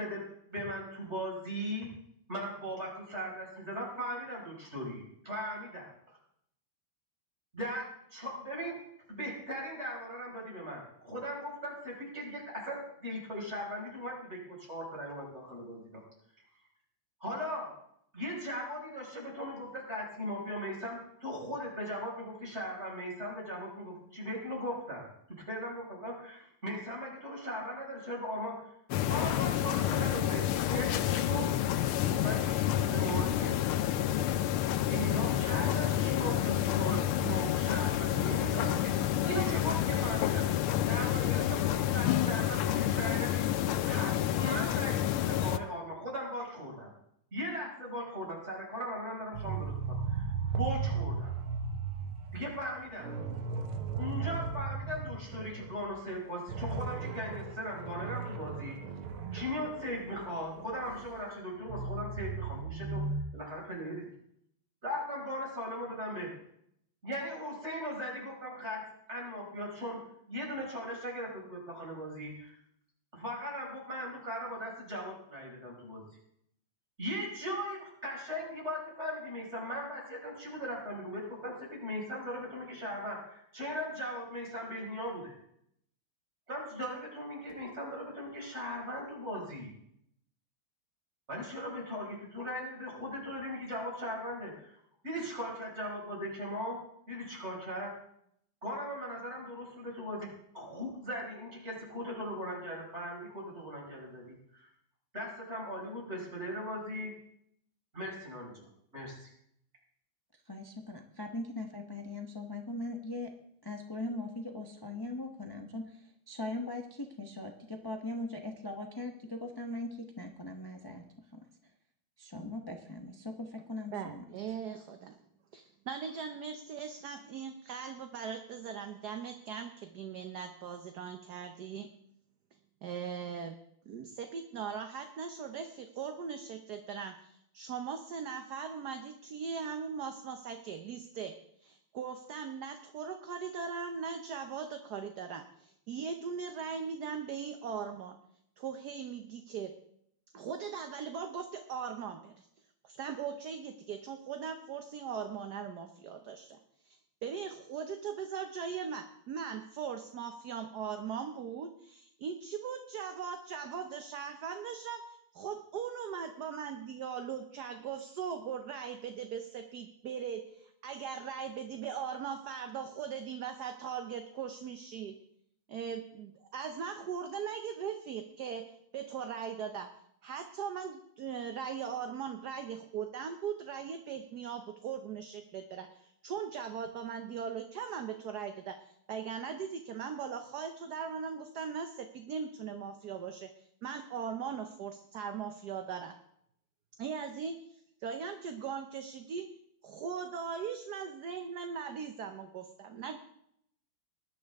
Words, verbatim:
به من تو بازی من بابک و سردست میزدم فهمیدم دکتری فهمیدم در چا... ببین بهترین درباره رو هم دادی به من خودم گفتم سپید که دیگه اصلا دیتای شهروندی تو اومد تو دک با چهار تا رای اومد داخل بازی ها. حالا یه جوادی داشته به تو میگفته قطعی مافیا میسم تو خودت به جواد میگفتی شهروند میسم به جواد میگفتی چی بهت اینو گفتم تو ترنم گفتم گفتم میسم مگه تو رو شهروند نداره چرا به آرمان خودم باک خوردم یه لحظه باک خوردم سر کارم الانم دارم شام درست میکنم باک خوردم دیگه فهمیدم اونجا هم فهمیدم دکتری که گانو سیف خواستی چون خودم که گنگسترم گانرم تو بازی کی میاد سیف میخواد خودم همیشه با نقش دکتر واسه خودم سیف میخوام هوشتو بالاخره پلیری دیگه رفتم گان سالمو دادم به یعنی حسین رو زدی گفتم قطعا مافیات چون یه دونه چالش نگرفته بود داخل بازی فقط هم گفت من امروز قراره با دست جواد رای بدم تو بازی یه جایی قشنگ دیگه باید میفهمیدی میسم من وصیتم چی بوده رفتم بیرون بهت گفتم سپید میسم داره به تو میگه شهروند چه اینم جواد میسم بهنیا بوده گفتم داره به تو میگه میسم داره به تو میگه شهروند تو بازی ولی چرا به تارگت تو رای نمیده خودت تو داری میگی جواد شهرونده دیدی چیکار کرد جواد با دکما دیدی چیکار کرد گانم هم به نظرم درست بوده تو بازی خوب زدی این که کسی کت تو رو بلند کرده فهمیدی کت تو بلند کرده زدی دستت هم عالی بود بس پلیر بازی مرسی نانی جان مرسی خواهش میکنم قبل اینکه نفر بعدی هم صحبت کنم من یه از گروه مافیا یه عذرخواهی هم بکنم چون شایان باید کیک میشد دیگه بابی هم اونجا اطلاقا کرد دیگه گفتم من کیک نکنم معذرت میخوام از شما بفرمایید سوگل فکر کنم شما بله خودم نانی جان مرسی عشقم این قلب رو برات بذارم دمت گرم که بی منت بازی ران کردی اه، سپید ناراحت نشو رفیق قربون شکلت برم شما سه نفر اومدید توی همون ماسماسکه لیسته گفتم نه تو رو کاری دارم نه جواد رو کاری دارم یه دونه رأی میدم به این آرمان تو هی میگی که خودت اول بار گفتی آرمان بره گفتم اوکیه دیگه چون خودم فورس این آرمانه رو مافیا داشتم ببین خودتو بذار جای من من فورس مافیام آرمان بود این چی بود جواد جواد شهروند داشتم خب اون اومد با من دیالوگ کرد گفت سوگل رای بده به سپید بره اگر رای بدی به آرمان فردا خودت این وسط تارگت کش میشی اه، از من خورده نگیر رفیق که به تو رای دادم حتی من اه، رای آرمان رای خودم بود رای بهنیا بود قربون شکلت برم چون جواد با من دیالوگ کرد من به تو رای دادم وگرنه دیدی که من بالا خواه تو در اومدم گفتم نه سپید نمیتونه مافیا باشه من آرمان و فورس تر مافیا دارم این از این جایی هم که گان کشیدی خداییش من ذهن مریضم رو گفتم نه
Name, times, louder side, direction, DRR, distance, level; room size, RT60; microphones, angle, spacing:
voice 1, 0.0-1.9 2.3-5.9 7.5-8.8 9.1-16.0 17.2-17.7 18.1-25.1 25.5-28.7 29.1-31.5 32.0-33.5 34.9-40.5 40.9-43.4 43.8-46.9 47.3-50.2 50.5-51.3 52.3-53.1 54.0-58.8 59.3-63.0 63.3-64.1 64.8-66.3 67.0-68.8 69.1-70.0 70.3-72.6 73.1-76.0 77.0-85.4 86.5-89.7 91.3-94.7 95.0-96.8 97.1-97.9 98.6-104.7 105.1-107.1 107.9-109.3, equal, 30° right, -2 dB, 5.8 m, -38 dB
sound 1, 28.9-45.6, left 12 dB, 85° left, 1.5 m, -29 dB
sound 2, 49.3-55.8 56.1-56.2 56.5-61.1 61.6-63.2, right 5 dB, 80° right, 2.0 m, -36 dB
voice 2, 110.5-113.3 113.6-121.0 121.3-121.4 122.2-124.2, left 2 dB, 20° left, 3 dB, 0.6 m, -40 dB
voice 3, 123.9-125.2 125.5-131.9 132.8-133.6 133.9-141.3 141.6-148.2 148.6-149.7 150.3-152.5 152.8-156.6 156.8-157.0 157.2-175.1 175.7-179.9 180.2-193.5 193.8-196.1 197.0-197.5 198.0-199.5 199.8-203.2, right 7 dB, 60° right, 7 dB, 1.3 m, -39 dB
20.0 x 11.5 x 3.6 m, 0.71 s
omnidirectional pair, 2.3 m